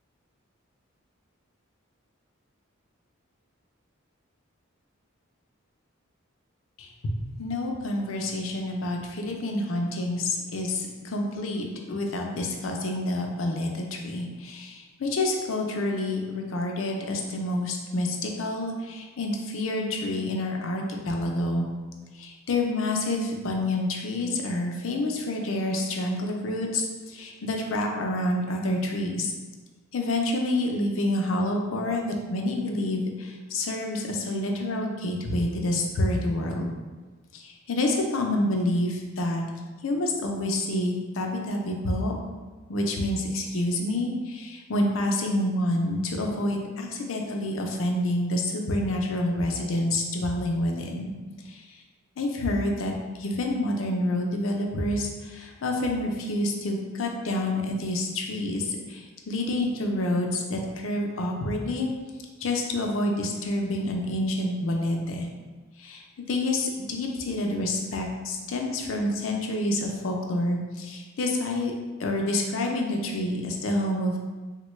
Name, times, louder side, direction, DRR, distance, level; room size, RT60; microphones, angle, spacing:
voice 1, 7.4-21.7 22.1-29.3 29.9-36.7 37.3-39.4 39.8-42.1 42.7-51.1 51.5-51.7 52.2-61.9 62.4-65.3 65.8-71.7 72.0-74.2, left 1 dB, 70° left, 1 dB, 0.5 m, -28 dB
3.8 x 2.2 x 3.1 m, 1.3 s
head